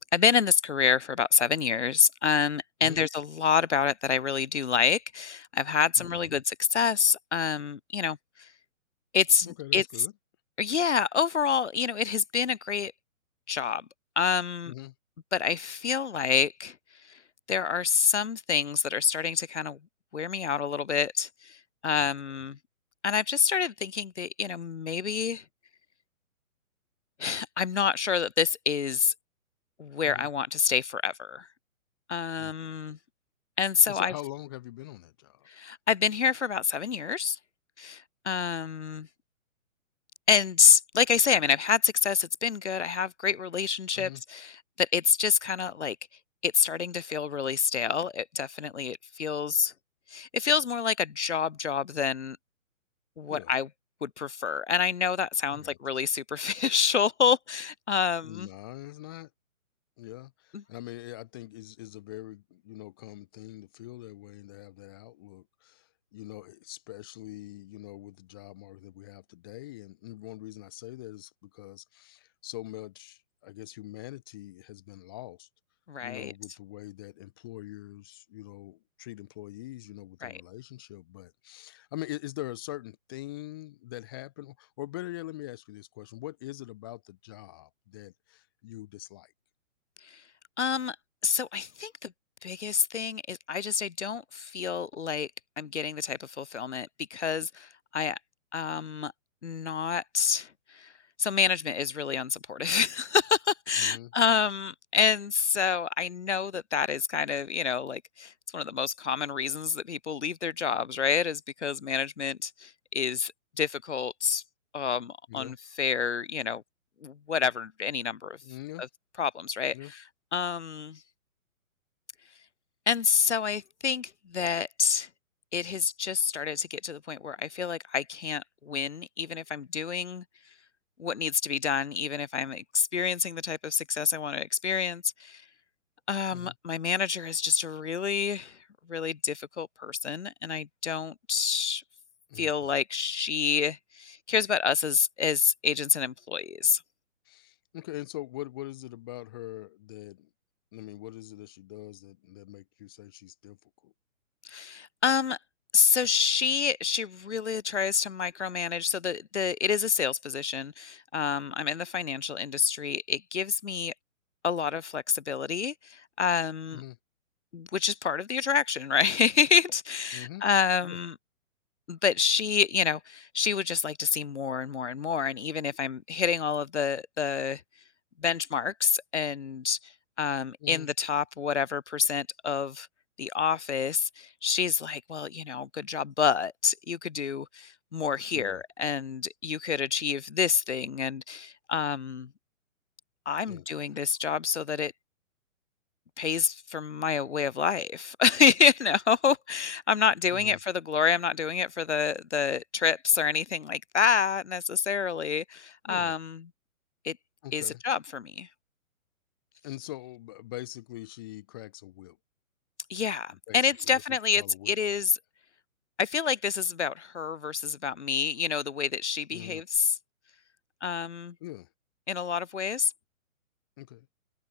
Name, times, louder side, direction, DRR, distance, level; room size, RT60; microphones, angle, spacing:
voice 1, 0.1-8.5 9.1-9.8 10.6-12.9 13.5-13.9 14.2-14.7 15.3-16.8 17.1-17.2 17.5-19.8 20.1-21.6 21.8-22.6 23.0-25.4 27.2-29.1 29.8-31.5 32.1-33.0 33.6-34.1 35.5-37.4 37.8-39.1 40.3-46.0 46.4-49.7 50.1-52.4 53.2-53.7 54.0-58.5 75.9-76.3 80.2-80.3 90.1-90.2 90.6-91.0 91.2-92.1 92.4-95.3 95.6-98.2 98.5-99.1 99.4-100.5 100.7-100.9 101.2-113.3 113.6-114.4 114.7-116.6 117.0-118.4 118.8-118.9 119.2-120.0 120.3-121.0 122.9-125.1 125.5-130.2 131.0-135.4 136.1-138.6 138.9-141.8 142.4-146.8 154.5-155.4 155.7-163.9 164.4-166.8 167.5-171.2 171.9-177.6 178.2-179.9 180.2-182.9 183.2-192.3 193.3-194.9 196.2-206.4 207.0-207.2 207.5-208.5 212.9-215.2 216.0-220.0 220.8-221.3 222.1-222.9, left 7 dB, 55° left, 1.7 m, -27 dB
voice 2, 6.0-6.4 9.5-10.1 14.7-14.9 22.0-22.1 30.0-30.3 32.4-32.5 33.9-35.5 38.3-38.4 43.9-44.2 53.3-53.5 55.5-55.8 58.2-59.3 60.0-75.5 76.0-89.3 103.8-104.1 115.3-115.6 118.4-118.9 119.7-119.9 136.3-136.5 142.3-142.8 147.3-150.3 150.7-153.6 153.8-153.9 166.7-167.0 170.1-170.5 170.8-171.0 180.6-180.9 188.3-188.6 193.4-194.0 200.3-200.6 205.9-206.1 207.4-207.8 209.6-212.2 213.3-214.0 214.4-214.7 219.3-219.6 221.4-221.7 223.8-224.1, left 16 dB, 15° left, 1.7 m, -43 dB
open air
hypercardioid pair, 175°, 42 cm